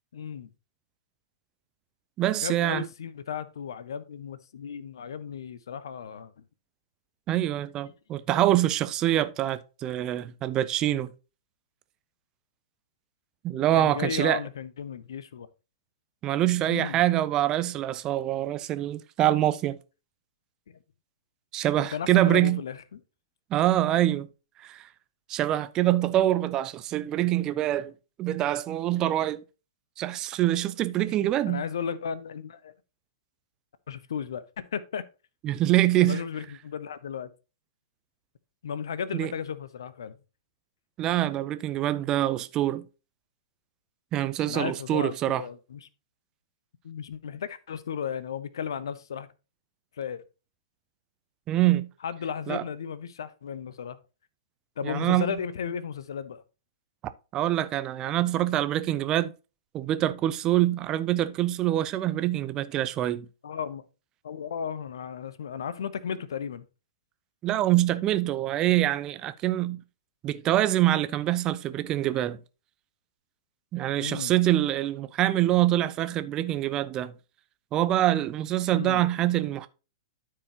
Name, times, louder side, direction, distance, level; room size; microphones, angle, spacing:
voice 1, 0.1-0.5 2.4-6.3 13.7-15.5 16.7-17.0 20.7-20.8 21.8-23.0 31.5-32.7 33.9-35.0 36.0-37.3 38.6-40.2 44.4-45.9 46.8-49.3 50.0-50.2 52.0-54.0 54.8-56.4 63.4-63.8 64.2-66.7 74.0-74.3 78.7-79.0, left 7 dB, 60° left, 0.8 m, -34 dB
voice 2, 2.2-2.8 7.3-11.1 13.4-14.4 16.2-19.8 21.5-22.6 23.5-24.3 24.6-24.8 25.3-27.9 28.2-29.4 30.0-31.6 35.4-36.2 39.1-39.3 41.0-42.8 44.1-45.4 51.5-51.9 52.5-52.6 54.8-55.3 57.3-59.3 59.7-63.3 67.4-69.8 70.2-72.4 73.7-77.1 77.7-79.7, right 13 dB, 25° right, 0.6 m, -25 dB
13.0 x 4.8 x 2.9 m
figure-of-eight pair, 110°, 3 cm